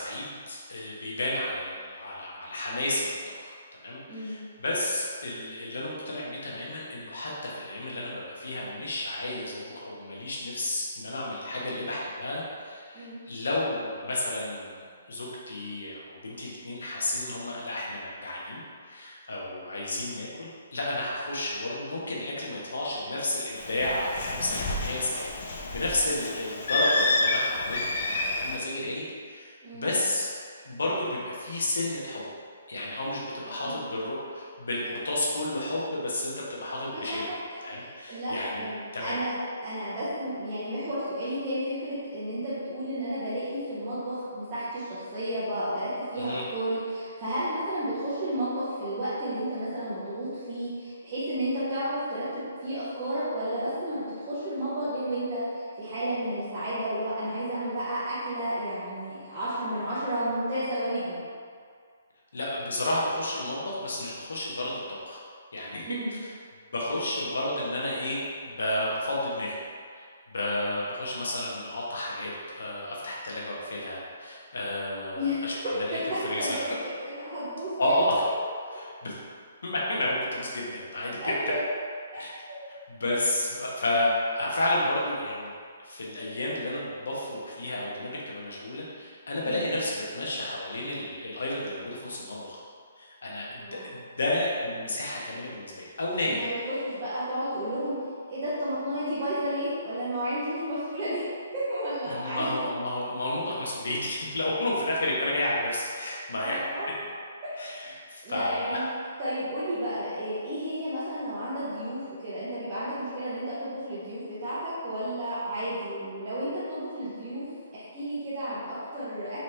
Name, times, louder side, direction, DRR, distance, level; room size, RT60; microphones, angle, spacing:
voice 1, 0.0-3.1 3.4-3.5 3.8-14.8 15.1-29.5 29.8-30.3 30.6-32.2 32.7-37.3 37.6-39.2 46.2-46.4 62.3-65.2 65.5-65.9 66.7-69.6 69.9-76.5 77.8-78.2 78.7-79.2 79.6-81.3 82.1-82.3 82.7-84.1 84.3-85.5 85.8-92.6 93.0-96.4 102.1-106.6 107.6-108.8, left 1 dB, 90° left, -4 dB, 1.1 m, -31 dB
voice 2, 4.1-4.4 12.9-13.2 29.6-29.9 33.6-33.8 36.9-61.2 65.8-66.2 75.1-77.7 81.2-81.6 82.1-82.6 83.1-83.2 89.5-89.6 93.6-93.9 96.2-98.0 98.3-101.3 101.5-102.6 106.4-106.9 107.4-107.9 108.2-108.8 109.2-119.4, equal, 20° right, -15 dB, 0.8 m, -32 dB
Bird, 23.6-28.6, left 2 dB, 45° left, 0.5 m, -29 dB
4.0 x 3.0 x 3.3 m, 2.1 s
hypercardioid pair, 175°, 0 cm